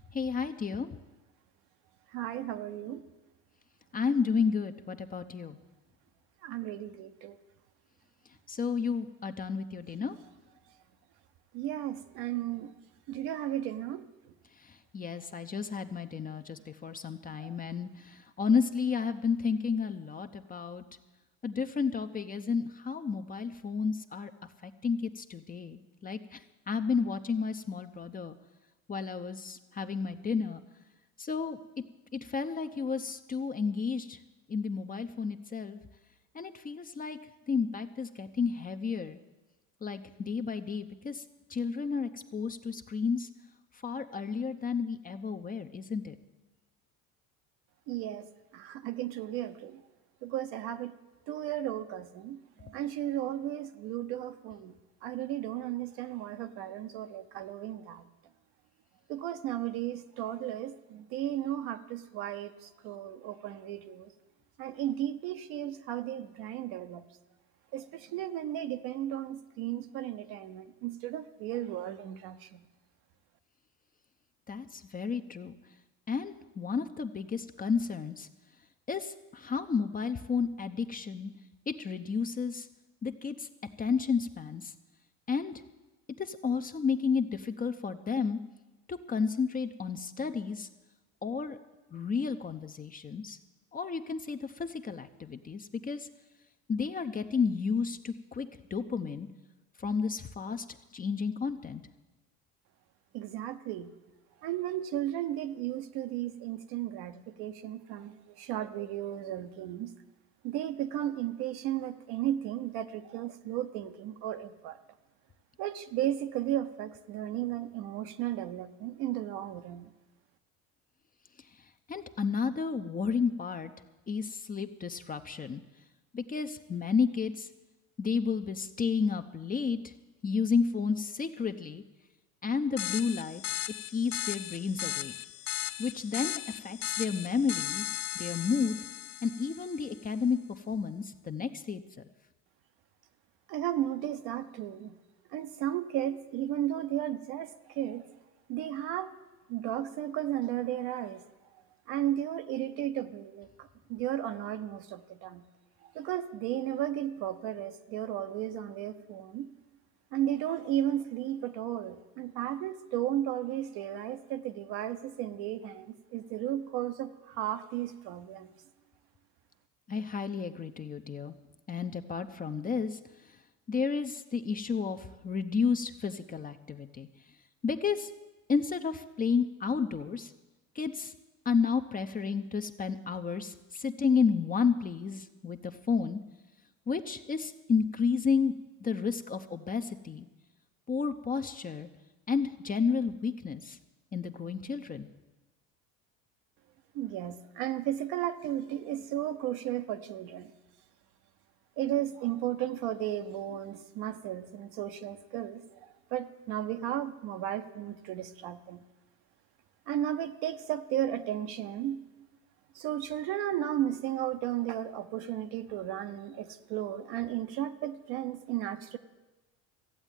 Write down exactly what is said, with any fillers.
Hey, hi, dear. Hi, how are you? I'm doing good. What about you? I'm really great too. So, you are done with your dinner? Yes, and did you have your dinner? Yes, I just had my dinner just before some time. And honestly, I have been thinking a lot about a different topic, as in how mobile phones are affecting kids today. Like, I've been watching my small brother while I was having my dinner. So, it, it felt like he was too engaged in the mobile phone itself. And it feels like the impact is getting heavier like day by day because children are exposed to screens far earlier than we ever were, isn't it? Yes, I can truly agree. Because I have a two year old cousin and she's always glued to her phone. I really don't understand why her parents are like allowing that. Because nowadays, toddlers, they know how to swipe, scroll, open videos, and it deeply shapes how their brain develops, especially when they depend on screens for entertainment instead of real world interaction. That's very true. And one of the biggest concerns is how mobile phone addiction it reduces the kids' attention spans and it is also making it difficult for them to concentrate on studies or real conversations or you can say the physical activities because they are getting used to quick dopamine from this fast changing content. Exactly. And when children get used to these instant gratification from short videos or games, they become impatient with anything that requires slow thinking or effort, which basically affects learning and emotional development in the long run. And another worrying part is sleep disruption because many kids they will be staying up late using phones secretly and the blue light it keeps their brains awake which then affects their memory, their mood and even the academic performance the next day itself. I have noticed that too. And some kids, even though they are just kids, they have dark circles under their eyes. And they are irritable, like they are annoyed most of the time. Because they never get proper rest, they are always on their phone and they don't even sleep at all. And parents don't always realize that the devices in their hands is the root cause of half these problems. I highly agree to you, dear. And apart from this, there is the issue of reduced physical activity. Because instead of playing outdoors, kids are now preferring to spend hours sitting in one place with a phone, which is increasing the risk of obesity, poor posture, and general weakness in the growing children. Yes, and physical activity is so crucial for children. It is important for their bones, muscles, and social skills, but now we have mobile phones to distract them. And now it takes up their attention. So, children are now missing out on their opportunity to run, explore, and interact with friends in natural.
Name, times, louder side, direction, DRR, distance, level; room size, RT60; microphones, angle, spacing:
voice 1, 0.1-0.9 3.9-5.6 8.5-10.2 14.9-20.8 21.4-24.3 24.6-26.4 26.7-28.4 28.9-30.6 31.2-31.6 32.1-34.2 34.5-35.8 36.3-37.2 37.5-39.2 39.8-41.2 41.5-43.3 43.8-46.2 74.5-75.5 76.1-78.3 78.9-81.3 81.7-82.7 83.0-83.5 83.8-84.7 85.3-85.6 86.2-88.4 88.9-90.7 91.2-91.6 91.9-93.4 93.7-96.1 96.7-99.3 99.8-100.6 100.9-101.8 121.9-123.7 124.1-125.6 126.1-127.5 128.0-129.9 130.2-131.8 132.4-133.4 133.9-135.1 135.8-137.8 138.1-138.8 139.2-140.4 140.7-141.8 169.9-171.4 171.7-173.0 173.7-177.1 177.6-178.1 178.5-180.3 180.8-181.1 181.5-186.2 186.9-188.5 188.8-190.3 190.9-191.9 192.3-193.8 194.1-195.1, left 5 dB, 20° left, 9 dB, 0.7 m, -31 dB
voice 2, 2.1-3.0 6.4-7.4 11.5-12.7 13.1-14.0 17.4-17.5 47.9-48.3 48.5-49.8 50.2-50.9 51.3-54.7 55.0-58.0 59.1-64.1 64.6-67.0 67.7-72.6 103.1-103.9 104.4-109.9 110.4-114.8 115.6-119.9 143.5-145.0 145.3-148.1 148.5-149.1 149.5-151.2 151.9-155.4 155.8-159.5 160.1-168.5 196.9-200.5 201.8-205.8 206.1-208.8 209.9-212.0 212.7-219.0, right 12 dB, 65° right, 8 dB, 1.0 m, -34 dB
sound 1, 132.8-139.9, left 18 dB, 65° left, 0.6 m, -37 dB
14.5 x 8.1 x 9.0 m, 1.1 s
supercardioid pair, 95°, 40 cm